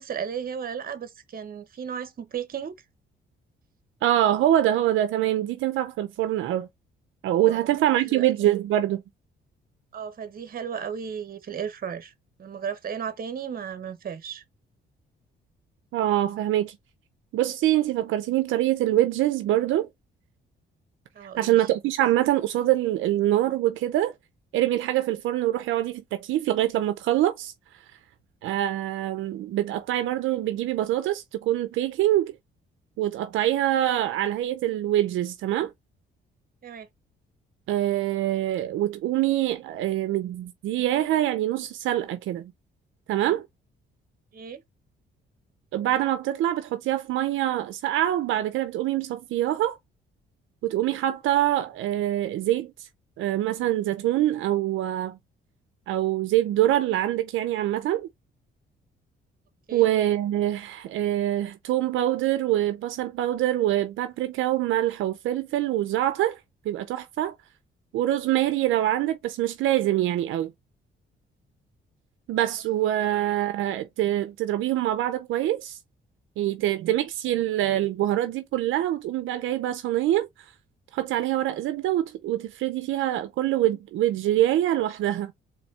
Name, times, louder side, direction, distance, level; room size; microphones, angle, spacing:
voice 1, 0.0-2.7 7.5-8.3 9.9-12.1 12.4-14.4 21.1-21.6 36.6-36.9 44.3-44.6 59.7-59.9, right 7 dB, 45° right, 1.0 m, -35 dB
voice 2, 4.0-6.7 7.2-9.0 15.9-16.8 17.3-19.9 21.4-24.1 24.5-27.5 28.4-32.4 33.0-35.7 37.7-42.5 43.1-43.5 45.7-49.8 50.6-52.9 53.2-55.2 55.9-58.1 59.7-67.4 67.9-70.5 72.3-75.8 76.4-80.3 80.9-85.3, right 13 dB, 80° right, 0.6 m, -25 dB
4.1 x 3.2 x 3.3 m
cardioid pair, 90°, 20 cm